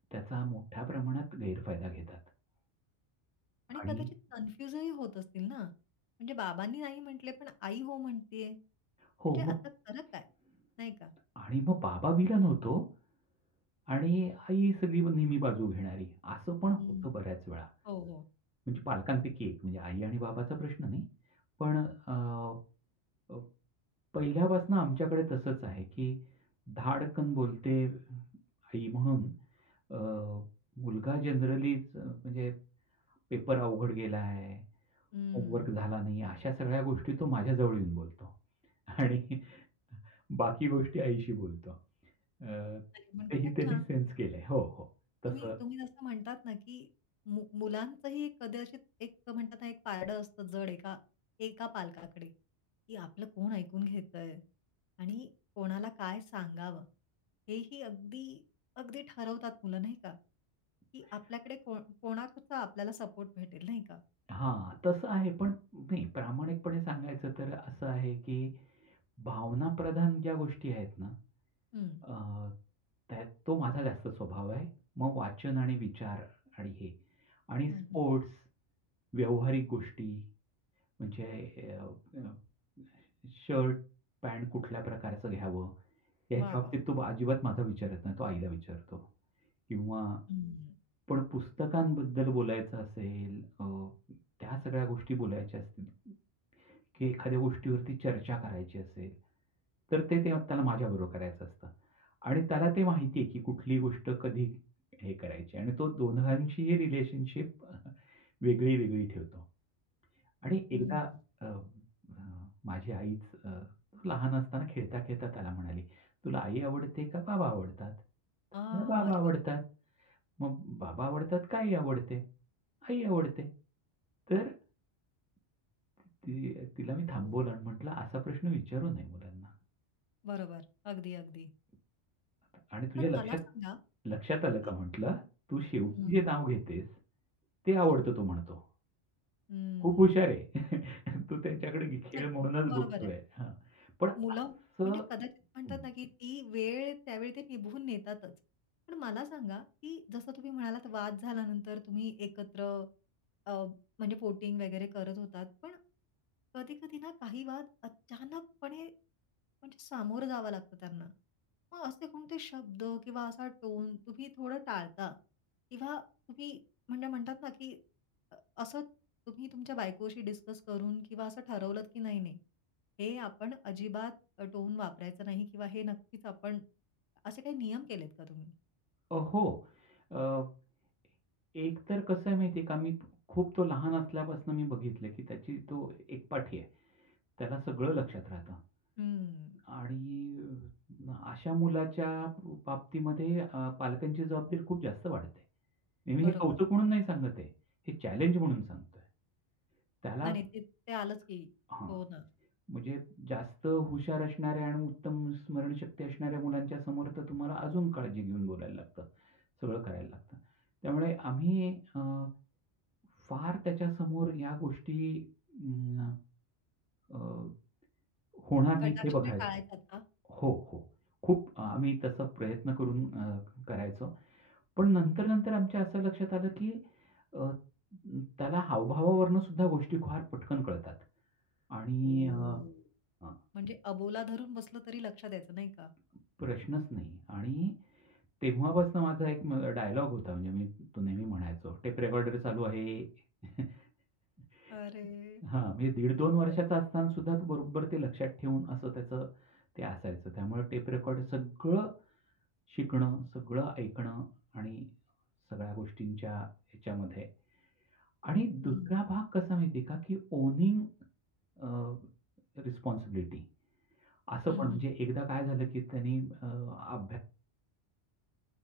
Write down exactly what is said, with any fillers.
त्याचा मोठ्या प्रमाणात गैरफायदा घेतात. आणि आणि कदाचित कन्फ्यूजही होत असतील ना? म्हणजे बाबांनी नाही म्हटले, पण आई हो म्हणतीये. हो, म्हणजे मग आता खरं काय? नाही का? आणि मग बाबा विलन होतो आणि आई सगळी नेहमी बाजू घेणारी, असं पण हं. होतं बऱ्याच वेळा. हो, हो. म्हणजे पालकांपैकी एक म्हणजे आई आणि बाबाचा प्रश्न नाही. पण अ, अ, पहिल्यापासून आमच्याकडे तसंच आहे, की धाडकन बोलते आई म्हणून अ, मुलगा जनरलीच म्हणजे पेपर अवघड गेला आहे, होमवर्क हं. झाला नाही, अशा सगळ्या गोष्टी तो माझ्याजवळ येऊन बोलतो आणि बाकी गोष्टी आईशी बोलतो. अ, अरे पण तेही खूप त्यांनी छान. सेन्स केलंय. हो, हो. तुम्ही तसं तुम्ही जसं म्हणतात ना, की मु मुलांचंही कदाचित एक म्हणतात ना, एक पारडं असतं जड एका एका पालकाकडे, की आपलं कोण ऐकून घेतंय आणि कोणाला काय सांगावं, हेही अगदी, अगदी ठरवतात मुलं नाही का? की आपल्याकडे को कोणाचा आपल्याला सपोर्ट भेटेल नाही का? हां, तसं आहे. पण नाही प्रामाणिकपणे सांगायचं तर असं आहे, की भावनाप्रधान ज्या गोष्टी आहेत ना, हं. अ, त्यात तो माझा जास्त स्वभाव आहे. मग वाचन आणि विचार आणि हे आणि हं, हं. स्पोर्ट्स, व्यावहारिक गोष्टी म्हणजे अ, अ, शर्ट, पॅन्ट कुठल्या प्रकारचं घ्यावं, याच्या वाह! वाह! बाबतीत तो अजिबात माझा विचारत नाही. तो आईला विचारतो किंवा हं. पण पुस्तकांबद्दल बोलायचं असेल, अ, त्या सगळ्या गोष्टी बोलायच्या असतील, की एखाद्या गोष्टीवरती चर्चा करायची असेल, तर ते तेव्हा त्याला माझ्याबरोबर करायचं असतं. आणि त्याला ते माहिती आहे, की कुठली गोष्ट कधी हे करायची आणि तो दोघांचीही रिलेशनशिप वेगळी-वेगळी ठेवतो. आणि एकदा हं. अ, अ, माझी आईच अ, लहान असताना खेळता-खेळता त्याला म्हणाली, "तुला आई आवडते का बाबा आवडतात?" "मला हां. बाबा अरे बाप! आवडतात." "मग बाबा आवडतात का आई आवडते?" "आई आवडते." तर ती तिला मी थांबवलं आणि म्हटलं, "असा प्रश्न विचारू नये मुलांना." बरोबर. अगदी, अगदी. आणि पण तुझ्या मला लक्षात सांगा, लक्षात आलं का की म्हटलं, "तू शेवटी जे हं, नाव घेतेस, ते आवडतं तो म्हणतो. खूप हं. हुशार आहे. तू त्याच्याकडे खेळ नक्कीच. म्हणूनच बरोबर आहे. बघतोय." हां. पण मुलं म्हणजे असं कदाचित म्हणतात हं, ना, की ती वेळ त्यावेळी ते निभवून नेतातच. पण मला सांगा, की जसं तुम्ही म्हणालात वाद झाल्यानंतर तुम्ही एकत्र अ, म्हणजे वोटिंग वगैरे करत होतात. पण कधी-कधी ना काही वाद अचानकपणे म्हणजे सामोरं जावं लागतं त्यांना. मग असे कोणते शब्द किंवा असा टोन तुम्ही थोडं टाळता किंवा तुम्ही म्हणजे म्हणतात ना, की अ, असं तुम्ही तुमच्या बायकोशी डिस्कस करून किंवा असं ठरवलत, की नाही, नाही, हे आपण अजिबात अ, टोन वापरायचा नाही किंवा हे नक्कीच आपण असे काही नियम केलेत का तुम्ही? अ, हो. अ, एक तर कसं आहे माहिती आहे का, मी खूप तो लहान असल्यापासून मी बघितलं, की त्याची तो एकपाठी आहे. त्याला सगळं लक्षात राहतं. हं. आणि अ, अशा मुलाच्या बाबतीमध्ये अ, पालकांची जबाबदारी खूप जास्त वाढते. मी हे बरोबर. कौतुक म्हणून नाही सांगत आहे. हे चॅलेंज म्हणून सांगतोय. त्याला नाही, नाही. ते ते आलंच की. हां. हो ना. म्हणजे जास्त हुशार असणाऱ्या आणि उत्तम स्मरणशक्ती असणाऱ्या मुलांच्या समोर तर तुम्हाला अजून काळजी घेऊन बोलायला लागतं. सगळं करायला लागतं. त्यामुळे आम्ही अ, फार त्याच्यासमोर या गोष्टी अं, अ, होणार नाहीत हे गटाक्षाने बघायचो. टाळायचात का? हो, हो. खूप हं. आम्ही तसा प्रयत्न करून अ, करायचो. पण नंतर-नंतर आमच्या असं लक्षात आलं, की अ, त्याला हावभावावरून सुद्धा गोष्टी फार पटकन कळतात. आणि अ, ओह! अ, म्हणजे अबोला धरून बसलं तरी लक्षात यायचं नाही का? प्रश्नच नाही. आणि तेव्हापासून माझा एक म डायलॉग होता म्हणजे मी तो नेहमी म्हणायचो, टेप रेकॉर्डर चालू आहे. अरे! हां, म्हणजे दीड दोन वर्षाचा असताना सुद्धा तो बरोबर ते लक्षात ठेवून असं त्याचं ते असायचं. त्यामुळे टेप रेकॉर्डर सगळं शिकणं, सगळं ऐकणं आणि सगळ्या गोष्टींच्या ह्याच्यामध्ये आणि हं. दुसरा भाग कसा माहिती आहे का, की ओनिंग अ, रिस्पॉन्सिबिलिटी असं हं, पण हं. म्हणजे एकदा काय झालं, की त्यांनी अ, अभ्यास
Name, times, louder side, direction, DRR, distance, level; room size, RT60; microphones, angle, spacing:
voice 1, 0.1-2.2 3.7-4.1 9.2-9.5 11.4-12.8 13.9-16.8 17.0-17.7 18.7-21.0 21.6-22.6 23.3-23.4 24.1-26.2 26.7-28.2 28.6-29.3 29.9-30.5 30.8-32.5 33.3-34.6 35.3-38.3 38.9-39.6 40.0-41.8 42.4-42.8 43.3-44.8 45.2-45.5 64.3-68.5 69.2-71.1 72.1-72.5 73.1-74.7 75.0-76.3 76.5-76.9 77.5-78.2 79.1-80.2 81.0-82.4 83.3-83.8 84.2-85.7 86.3-89.0 89.7-90.2 91.1-93.9 94.4-95.9 96.7-99.1 99.9-101.5 102.2-104.5 105.0-107.8 108.4-109.4 110.4-111.1 111.4-111.8 112.2-113.2 113.4-117.9 118.7-119.6 120.4-122.2 122.8-123.5 124.3-124.5 126.2-129.5 132.7-133.4 134.0-135.2 135.5-136.9 137.6-138.6 139.8-144.1 144.8-145.0 145.7-145.8 179.1-179.6 180.1-180.5 181.5-182.9 183.3-186.6 187.4-188.6 189.7-190.7 191.0-195.2 196.1-197.5 197.9-198.8 200.0-200.3 201.7-202.0 202.7-208.8 209.6-210.2 210.8-212.3 213.3-215.2 215.5-216.2 217.1-217.5 218.4-219.4 220.3-220.8 221.2-223.4 223.7-224.1 224.4-226.8 227.3-227.5 228.0-230.9 231.7-232.6 233.2-233.3 236.4-237.7 238.4-240.7 240.9-243.0 244.6-244.7 245.4-249.3 249.7-251.9 252.7-254.3 254.5-254.8 255.5-256.5 256.8-257.2 258.2-260.9 261.6-262.0 262.6-263.4 264.3-267.2, right 2 dB, 5° right, 2 dB, 0.7 m, -33 dB
voice 2, 4.3-5.7 6.2-8.6 9.3-9.5 9.9-10.2 10.8-11.1 16.8-17.1 17.8-18.2 35.1-35.7 42.9-43.3 43.6-43.8 45.3-46.9 47.3-48.7 49.0-51.0 51.4-52.3 52.9-54.4 55.0-55.3 55.6-56.9 57.5-58.4 58.8-60.2 60.9-64.0 71.7-72.0 77.7-78.0 86.3-86.8 90.3-90.7 110.7-111.2 118.5-119.3 127.1-127.4 130.2-131.5 133.0-133.8 136.0-136.4 139.5-140.1 142.1-142.3 142.7-143.1 144.2-144.5 144.8-145.3 145.5-148.3 148.9-152.9 153.5-155.8 156.5-157.7 158.1-158.9 159.6-161.1 161.7-165.2 165.7-166.0 166.4-166.6 166.9-167.8 168.3-168.8 169.3-172.4 173.0-174.1 174.4-176.0 176.2-176.6 177.2-178.5 189.0-189.6 196.2-196.6 200.2-201.5 201.9-202.2 218.8-220.0 221.6-221.7 232.0-232.8 233.5-235.9 244.7-245.4 246.5-246.6 258.6-258.9 264.5-264.9, left 9 dB, 80° left, 10 dB, 0.9 m, -40 dB
6.1 x 3.7 x 2.3 m, 0.32 s
omnidirectional pair, 1.2 m